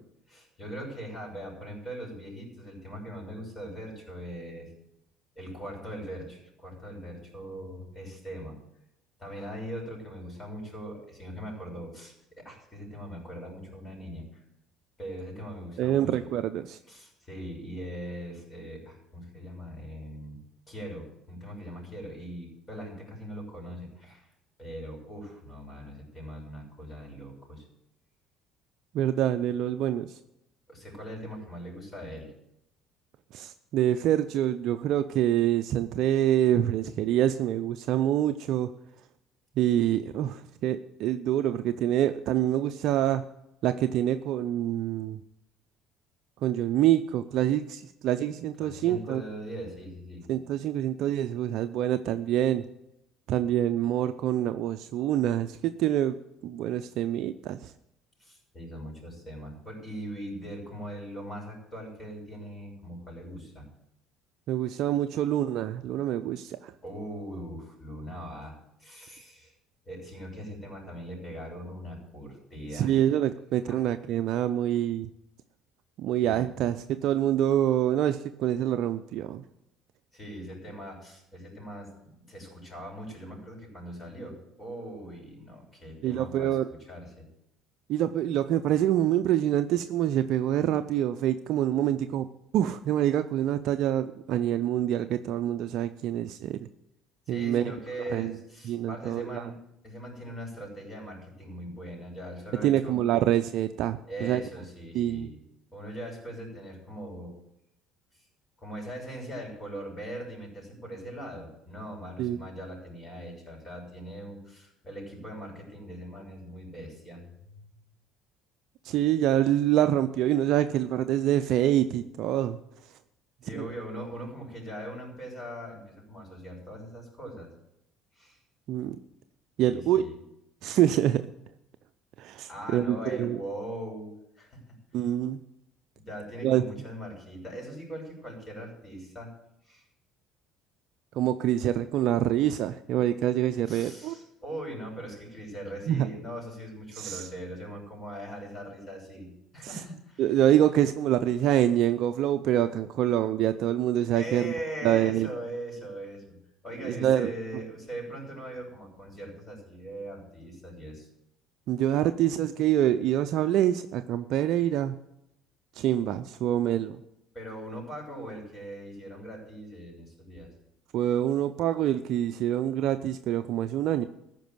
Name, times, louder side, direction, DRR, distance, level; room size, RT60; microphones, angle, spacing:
voice 1, 0.3-4.7 5.4-8.6 9.2-14.3 15.0-16.3 16.9-20.4 20.7-24.3 24.6-27.6 30.7-32.3 48.6-50.3 58.2-63.7 66.8-68.5 68.8-69.5 69.8-72.9 73.6-73.8 80.1-87.3 97.3-103.0 104.0-105.4 105.7-107.4 108.6-117.3 117.6-117.7 123.4-127.5 128.2-128.4 129.7-130.2 132.5-134.8 136.0-139.3 139.6-139.8 143.7-150.2 154.1-156.4 156.6-161.1 167.3-170.5, right 1 dB, 30° left, 0 dB, 6.2 m, -40 dB
voice 2, 15.8-16.8 28.9-30.2 33.3-38.7 39.6-43.2 43.6-45.2 46.4-49.2 50.3-52.7 53.3-56.2 56.4-57.7 64.5-66.7 72.7-75.1 76.0-79.4 86.0-86.7 87.9-92.3 92.5-96.6 97.3-97.6 98.1-98.4 98.7-99.4 102.6-104.4 104.9-105.3 112.2-112.4 118.8-122.6 123.5-123.7 128.7-129.0 129.6-130.0 130.6-131.2 132.2-133.4 134.9-135.4 136.4-136.6 141.1-144.2 145.9-146.1 147.0-147.3 149.6-149.8 150.2-154.5 154.8-155.3 156.8-157.3 161.7-164.9 165.8-167.0 170.9-174.1, right 11 dB, 60° right, 10 dB, 0.5 m, -26 dB
14.5 x 5.3 x 9.2 m, 0.82 s
hypercardioid pair, 60°, 0 cm